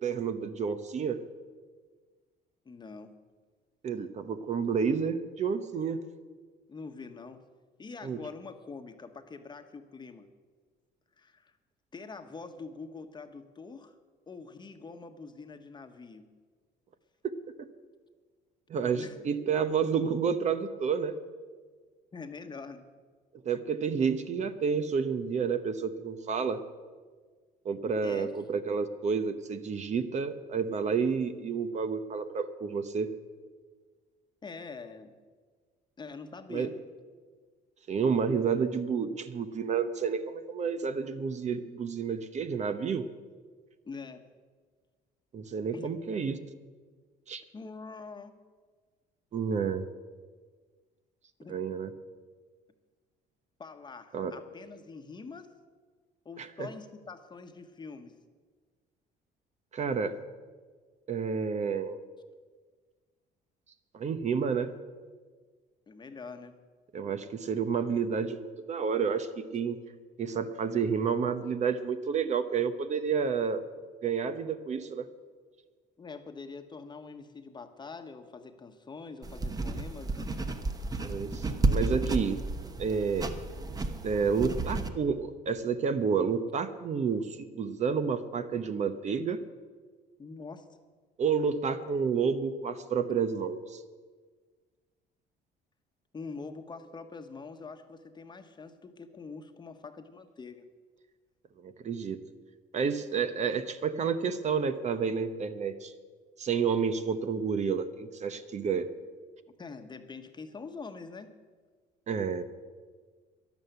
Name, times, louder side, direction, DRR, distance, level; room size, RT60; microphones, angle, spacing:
voice 1, 0.0-1.2 3.8-6.0 8.0-8.2 17.2-17.7 18.7-21.1 23.4-26.6 27.6-33.1 36.5-36.7 37.9-43.1 45.3-46.4 47.3-47.4 49.3-49.9 51.5-51.9 54.1-54.3 56.4-56.7 59.7-60.1 61.1-62.0 63.9-64.7 66.9-69.8 70.2-73.6 74.0-75.1 81.0-82.4 82.8-83.3 84.0-89.4 91.2-93.8 101.6-102.2 102.7-105.9 106.4-108.9 112.1-112.4, right 6 dB, 45° right, 10 dB, 0.9 m, -30 dB
voice 2, 2.6-3.1 6.7-7.4 7.8-10.3 11.2-11.5 11.9-13.9 14.3-16.3 18.9-19.2 22.1-22.9 28.0-28.3 34.4-35.1 36.0-36.7 43.8-44.3 45.7-45.9 47.5-48.4 51.4-51.6 53.6-55.5 56.2-58.1 65.9-66.6 76.0-80.3 90.2-90.7 96.1-100.6 109.6-111.3, left 4 dB, 25° left, 7 dB, 1.2 m, -44 dB
sound 1, 79.2-84.9, right 2 dB, 20° right, 1.1 m, -32 dB
12.5 x 11.0 x 8.1 m, 1.5 s
cardioid pair, 110°, 17 cm